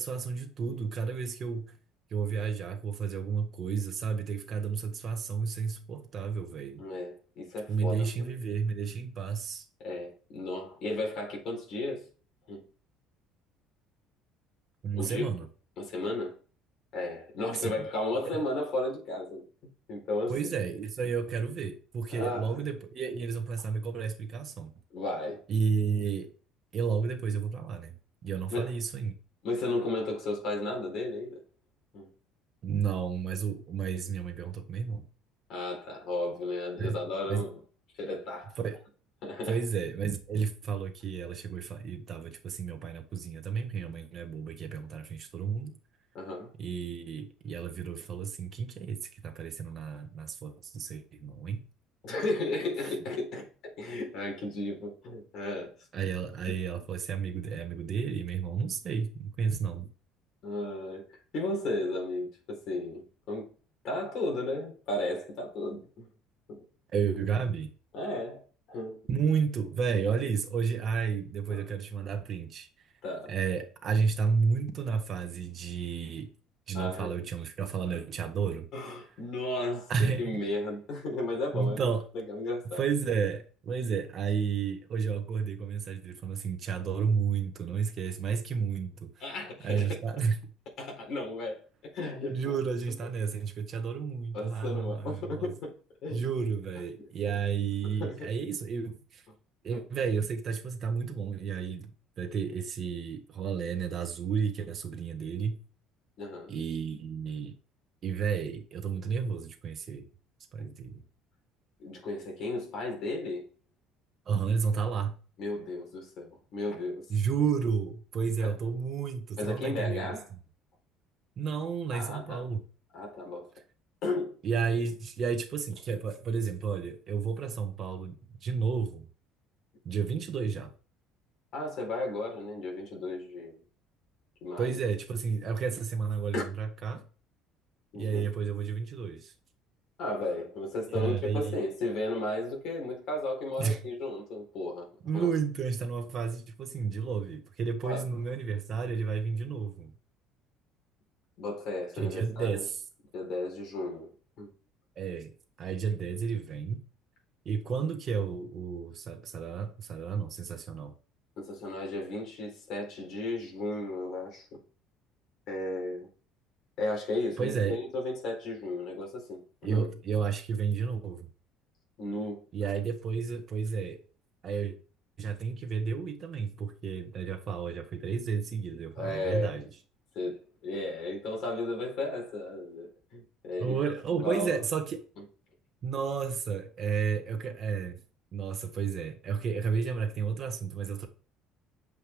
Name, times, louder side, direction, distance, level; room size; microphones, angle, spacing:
voice 1, 0.0-1.8 2.1-6.8 7.7-9.6 14.8-15.4 17.6-17.8 18.2-18.4 20.3-24.7 25.5-26.3 26.7-27.9 28.2-29.1 32.6-35.1 36.8-37.0 37.3-37.4 38.6-38.8 39.5-45.7 46.6-51.6 55.9-59.9 66.9-67.7 69.1-72.7 73.3-76.3 76.7-78.7 79.9-80.2 81.5-82.0 82.8-89.1 89.6-90.4 92.3-95.5 96.1-99.2 99.6-101.9 102.2-105.6 106.5-107.5 108.0-110.1 110.5-111.0 114.3-115.1 117.1-120.1 121.4-122.6 124.4-128.1 128.4-129.0 129.8-130.7 134.6-137.0 137.9-139.3 140.9-141.6 143.6-143.8 145.0-149.9 152.0-152.8 155.0-155.3 155.6-156.8 157.4-160.9 167.4-167.8 169.6-171.3 172.5-174.0 174.4-174.7 175.2-179.6 183.6-185.0 185.8-188.0 188.3-191.1, right 6 dB, 40° right, 1.6 m, -32 dB
voice 2, 6.8-8.3 9.8-12.1 12.5-12.6 15.0-15.3 15.8-16.3 16.9-20.5 22.1-22.6 24.9-25.4 28.5-28.8 29.4-31.4 31.9-32.1 35.5-37.6 38.0-38.6 39.2-39.6 46.1-46.5 52.0-55.7 60.4-63.5 63.8-66.1 66.5-66.6 67.9-69.0 71.5-71.7 73.0-73.3 76.7-77.1 78.7-82.8 89.2-90.0 90.8-92.5 92.9-93.0 94.3-95.8 96.0-96.5 97.0-97.1 97.8-98.3 99.7-99.8 106.2-106.5 110.6-110.7 111.8-113.5 115.4-117.0 118.4-118.5 119.4-120.3 121.9-122.5 122.9-123.5 124.0-124.4 131.5-133.6 134.4-134.8 136.3-136.4 137.9-138.2 140.0-145.3 147.8-148.0 151.4-152.7 153.1-154.1 154.4-154.5 161.4-164.6 165.5-166.1 166.8-169.9 172.0-172.4 179.0-179.7 180.1-183.8 184.2-184.6 185.2-185.3, left 2 dB, 55° left, 4.1 m, -34 dB
8.1 x 5.4 x 3.6 m
cardioid pair, 130°, 0 cm